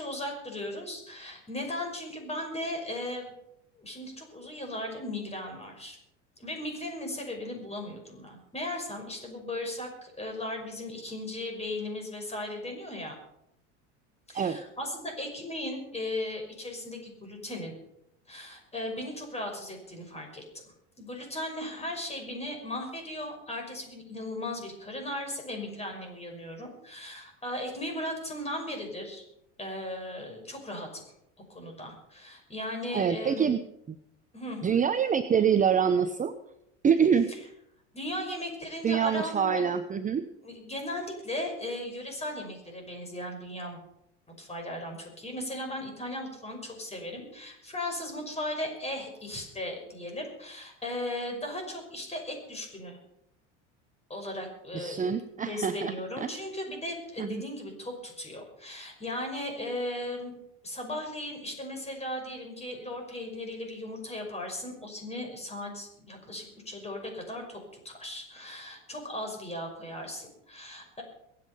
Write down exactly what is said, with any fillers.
uzak duruyoruz. Neden? Çünkü bende e, şimdi çok uzun yıllardır migren var. Ve migrenin sebebini bulamıyordum ben. Meğersem işte bu bağırsaklar bizim ikinci beynimiz vesaire deniyor ya. Evet. Aslında ekmeğin e, içerisindeki glutenin e, beni çok rahatsız ettiğini fark ettim. Glutenle her şey beni mahvediyor. Ertesi gün inanılmaz bir karın ağrısı ve migrenle uyanıyorum. E, ekmeği bıraktığımdan beridir e, çok rahatım o konuda. Yani evet, e, peki hı. dünya yemekleriyle aran nasıl? Dünya yemeklerinde dünya aram, mutfağıyla. Hı hı. Genellikle e, yöresel yemeklere benzeyen dünya mutfağıyla aram çok iyi. Mesela ben İtalyan mutfağını çok severim. Fransız mutfağıyla eh işte diyelim. Ee, daha çok işte et düşkünü olarak e, besleniyorum. Çünkü bir de dediğin gibi tok tutuyor. Yani e, sabahleyin işte mesela diyelim ki lor peyniriyle bir yumurta yaparsın. O seni saat yaklaşık üçe dörde kadar tok tutar. Çok az bir yağ koyarsın.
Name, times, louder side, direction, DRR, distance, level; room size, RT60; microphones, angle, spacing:
voice 1, 0.0-3.3 3.7-6.0 6.4-13.2 14.3-17.7 18.3-20.4 21.0-29.2 29.6-31.1 31.5-33.5 34.3-34.6 37.9-39.7 40.4-43.8 44.4-53.0 54.1-60.3 60.6-71.0, left 1 dB, 15° left, 3 dB, 5.8 m, -37 dB
voice 2, 32.9-33.6 33.9-34.0 34.6-36.3 36.8-37.3 38.8-40.3 54.7-56.3 57.2-57.4, right 7 dB, 20° right, 10 dB, 0.8 m, -26 dB
23.0 x 8.6 x 5.6 m, 0.78 s
supercardioid pair, 100°, 36 cm